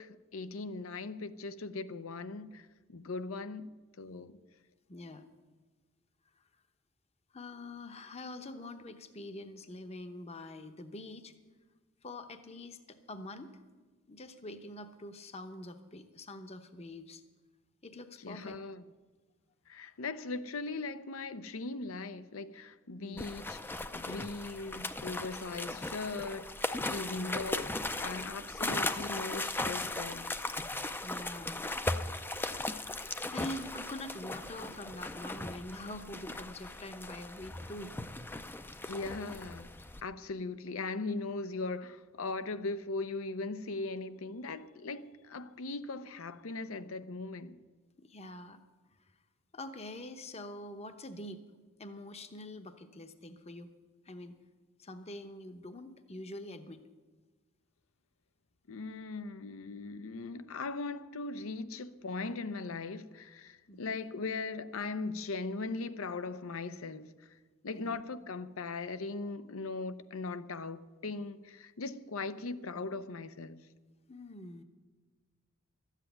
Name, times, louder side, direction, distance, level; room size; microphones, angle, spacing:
voice 1, 0.0-4.4 18.2-18.8 19.7-27.6 28.0-30.3 38.9-39.7 40.0-47.6 58.7-67.1 67.6-73.6, left 3 dB, 75° left, 0.7 m, -39 dB
voice 2, 4.9-5.2 7.3-11.3 12.0-13.6 14.1-17.2 17.8-18.6 23.0-23.2 27.1-27.3 31.0-31.7 33.3-37.9 48.0-48.6 49.0-49.1 49.5-51.4 51.8-53.7 54.0-54.4 54.8-56.8 63.7-64.0 67.7-68.0 74.1-74.6, left 1 dB, 30° left, 0.9 m, -45 dB
sound 1, 23.2-40.0, left 2 dB, 10° left, 0.5 m, -38 dB
13.0 x 8.3 x 9.2 m
head